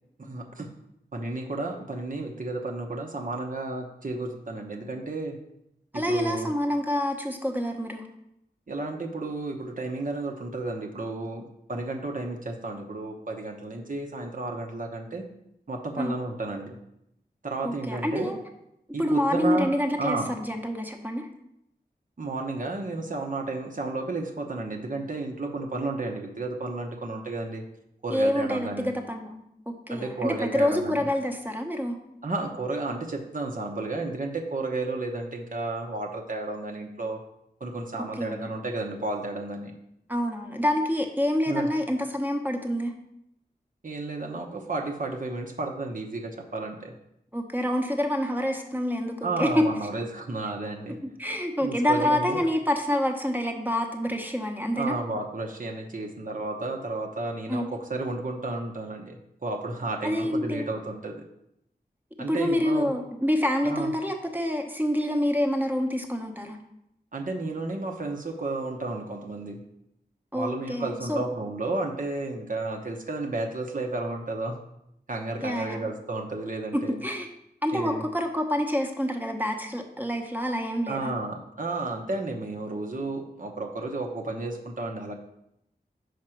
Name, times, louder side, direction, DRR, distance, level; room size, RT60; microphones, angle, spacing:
voice 1, 0.2-0.7 1.1-5.4 5.9-6.5 8.7-15.2 15.7-16.8 17.4-18.3 18.9-19.7 20.0-20.3 22.2-27.6 28.0-28.9 29.9-31.1 32.2-37.2 37.6-39.8 41.5-41.7 43.8-46.9 49.2-51.0 51.6-52.4 54.8-61.2 62.2-62.9 63.6-63.9 67.1-69.6 70.3-74.6 75.1-77.0 77.7-78.0 80.9-85.1, right 2 dB, 50° right, 1 dB, 0.9 m, -32 dB
voice 2, 5.9-8.1 16.0-16.2 17.6-18.4 19.0-21.3 28.1-32.0 38.2-38.4 40.1-42.9 47.3-49.7 51.2-55.0 57.5-57.7 60.0-60.7 62.3-66.6 70.3-71.2 75.4-75.8 76.7-77.3 77.6-81.1, left 1 dB, 10° right, 3 dB, 0.9 m, -27 dB
5.1 x 5.0 x 4.5 m, 0.81 s
wide cardioid pair, 60°, 17 cm